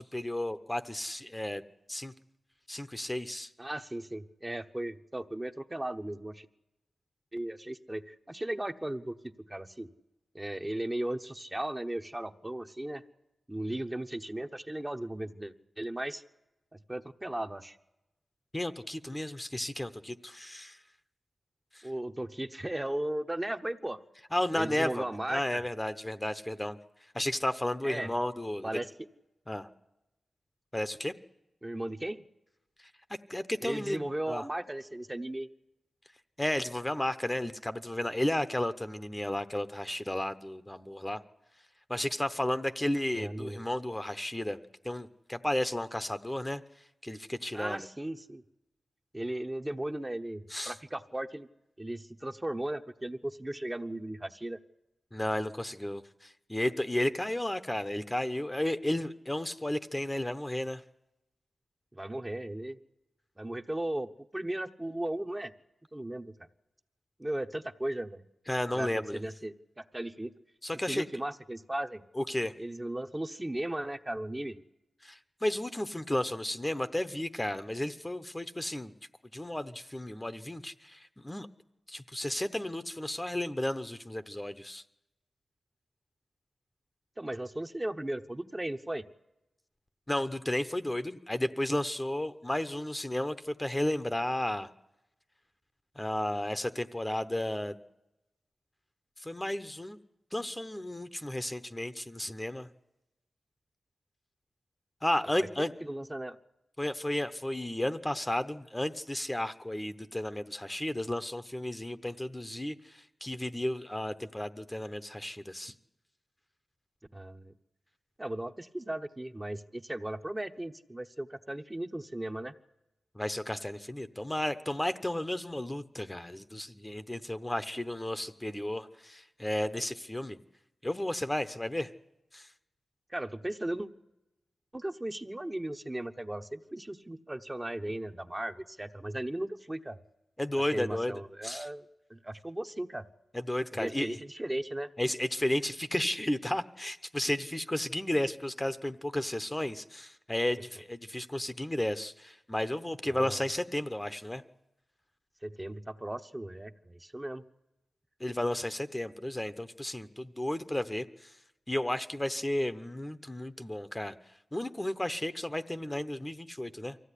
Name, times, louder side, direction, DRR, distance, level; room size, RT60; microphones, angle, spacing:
voice 1, 0.0-1.6 1.9-2.1 2.7-3.5 18.5-20.8 21.7-21.8 24.3-26.8 27.1-28.7 29.5-29.7 30.7-31.1 33.3-34.4 36.4-41.2 41.9-44.6 44.8-46.6 47.0-47.8 50.5-50.7 55.1-60.8 68.5-69.2 70.6-71.1 72.2-72.5 75.0-78.9 79.3-81.5 81.9-84.8 90.1-94.7 96.0-97.8 99.2-100.0 100.3-102.7 105.0-105.7 106.8-115.7 123.1-130.4 130.8-131.9 132.3-132.5 140.4-141.1 141.4-141.6 143.3-144.2 145.0-154.4 158.2-161.3 161.7-164.1 164.5-167.0, left 1 dB, 15° left, 10 dB, 0.9 m, -33 dB
voice 2, 3.6-6.5 7.3-9.2 9.5-9.9 10.3-13.0 13.5-16.2 16.9-17.8 21.8-24.0 24.5-25.6 27.8-28.1 28.6-28.9 31.6-32.2 33.6-35.5 43.1-43.7 47.5-48.4 49.1-51.5 51.8-54.6 61.9-62.8 63.4-65.5 65.9-66.5 67.2-68.2 68.7-70.3 70.9-72.0 72.6-74.6 87.2-89.0 105.2-105.3 105.6-106.4 117.1-117.5 118.2-122.5 133.1-133.9 134.7-140.0 140.6-141.8 142.1-143.0 143.7-144.9 153.0-153.4 155.4-157.4, right 1 dB, 15° right, 7 dB, 1.0 m, -36 dB
24.0 x 15.5 x 10.0 m, 0.92 s
wide cardioid pair, 110°, 0 cm